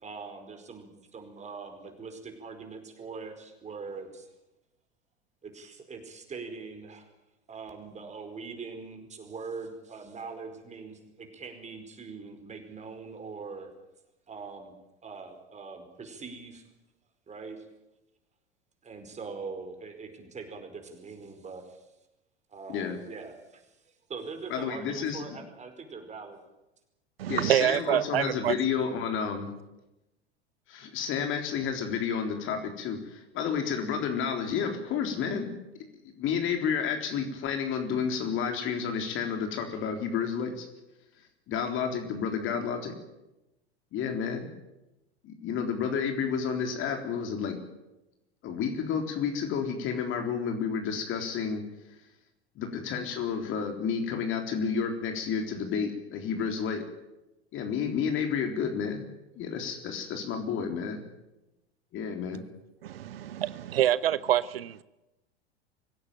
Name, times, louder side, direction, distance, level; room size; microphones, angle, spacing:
voice 1, 0.0-4.3 5.4-7.1 7.5-13.7 14.3-14.7 15.0-16.6 17.3-17.7 18.8-21.9 22.5-26.4, right 4 dB, 20° right, 4.8 m, -42 dB
voice 2, 24.5-25.4 27.3-29.5 30.7-35.5 36.0-40.7 41.5-42.9 43.9-44.5 45.2-47.6 48.4-51.6 52.6-56.8 57.5-59.1 59.4-61.0 61.9-62.4, left 6 dB, 40° left, 3.8 m, -31 dB
voice 3, 27.2-28.6 62.8-64.8, right 12 dB, 65° right, 0.9 m, -26 dB
24.5 x 16.5 x 9.1 m
figure-of-eight pair, 80°, 32 cm